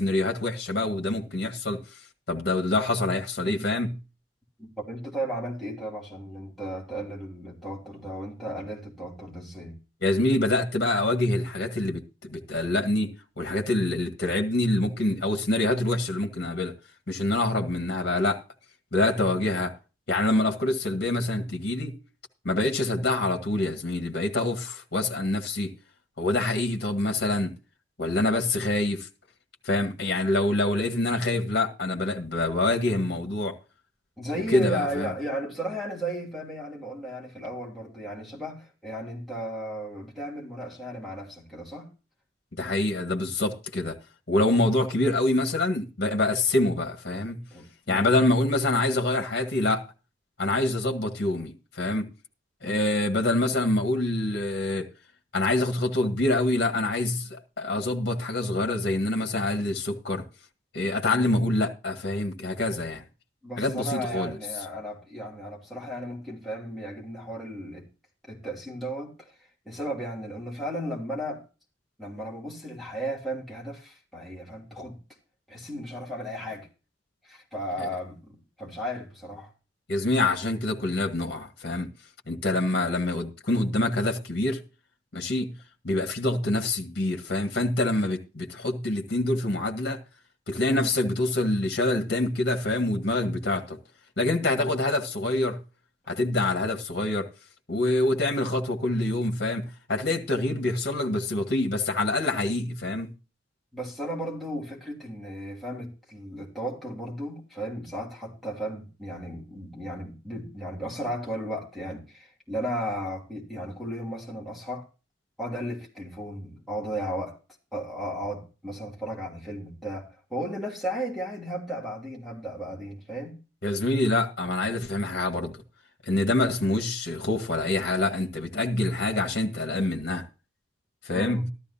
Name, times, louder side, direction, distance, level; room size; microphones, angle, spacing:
voice 1, 0.0-1.8 2.3-3.9 10.0-16.7 17.1-18.4 18.9-19.7 20.1-22.0 22.4-25.7 26.2-27.5 28.0-29.1 29.6-33.6 34.5-35.1 42.6-44.0 44.3-47.4 47.9-49.9 50.4-52.1 52.6-54.9 55.3-60.3 60.7-63.0 63.6-64.4 79.9-81.9 82.3-84.6 85.1-85.5 85.8-90.0 90.5-93.8 94.2-95.6 96.1-97.3 97.7-103.1 123.6-125.6 126.0-130.3 131.0-131.5, left 2 dB, 60° left, 1.8 m, -26 dB
voice 2, 4.6-9.8 29.7-29.9 34.2-41.9 47.5-48.1 52.6-52.9 61.0-61.3 63.4-67.8 68.3-69.3 69.6-71.4 72.0-75.0 75.5-76.7 77.2-79.5 90.7-90.9 94.6-94.7 103.7-114.8 115.4-117.4 117.7-123.4 131.1-131.4, right 1 dB, ahead, 2.9 m, -35 dB
13.5 x 13.0 x 2.8 m
head